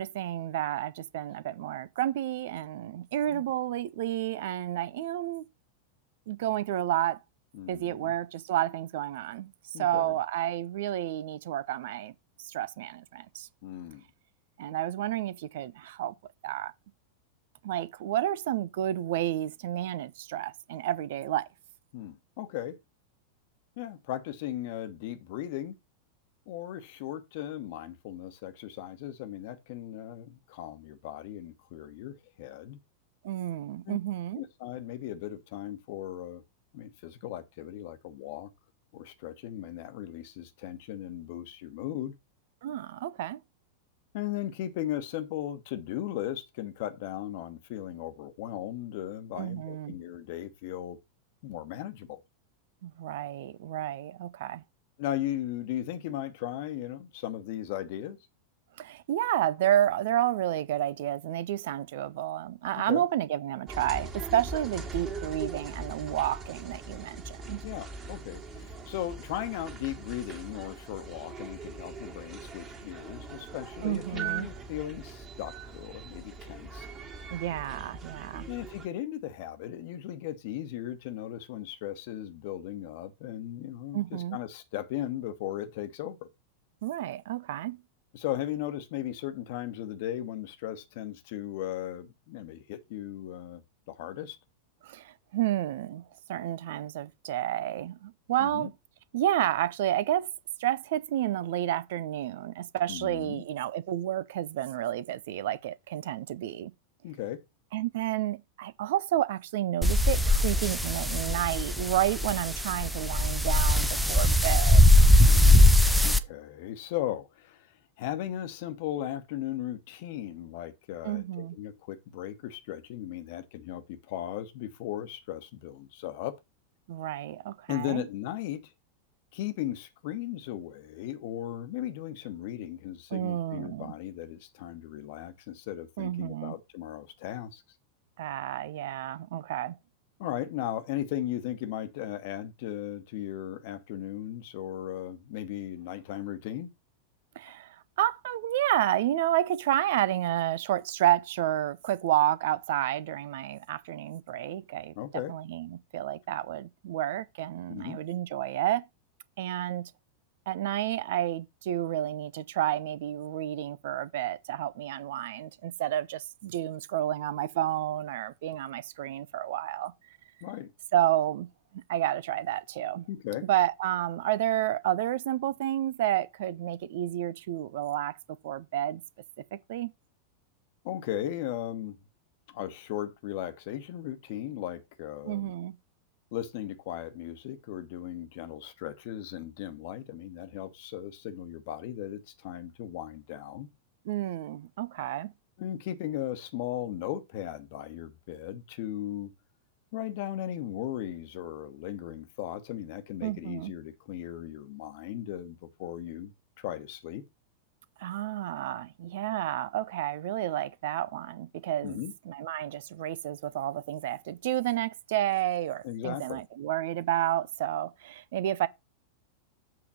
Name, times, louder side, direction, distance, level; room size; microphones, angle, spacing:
voice 1, 0.0-5.4 6.3-7.2 7.7-9.5 9.8-12.1 12.4-13.5 14.6-16.1 16.4-16.7 17.6-21.5 33.2-34.4 42.6-43.4 49.4-49.9 52.8-54.6 58.8-67.6 73.8-74.5 77.3-78.5 83.9-84.4 86.8-87.8 94.8-96.0 96.3-98.7 99.1-100.3 100.6-106.7 107.7-114.9 121.0-121.5 126.9-128.0 133.1-133.9 136.0-136.5 138.2-139.8 147.4-154.9 155.3-158.8 159.4-159.9 160.5-169.9 170.9-171.5 171.7-173.1 173.4-178.1 178.4-179.0 179.5-179.9 185.2-185.8 194.1-195.3 203.2-203.7 208.0-212.0 212.3-218.7, right 13 dB, 55° right, 0.5 m, -30 dB
voice 2, 7.5-8.1 9.7-10.2 13.6-14.0 21.9-22.8 23.8-25.7 26.5-32.8 33.8-34.0 34.4-36.4 36.7-38.5 38.9-42.1 44.1-51.0 51.4-52.2 55.0-58.2 62.9-63.0 67.6-76.9 78.5-86.3 88.1-93.6 93.9-94.4 98.4-98.7 102.9-103.4 107.0-107.4 115.2-126.4 127.7-128.7 129.3-137.6 140.2-146.7 155.0-155.3 157.7-158.0 170.4-170.7 173.1-173.5 180.8-182.0 182.5-185.5 186.3-193.7 195.6-199.3 199.9-206.3 206.6-207.2 211.8-212.1 215.8-216.4, left 12 dB, 50° left, 1.2 m, -37 dB
sound 1, 63.7-78.9, right 4 dB, 25° right, 2.2 m, -41 dB
sound 2, 109.8-116.2, left 1 dB, ahead, 0.6 m, -21 dB
7.7 x 3.8 x 5.7 m
figure-of-eight pair, 90°, 0 cm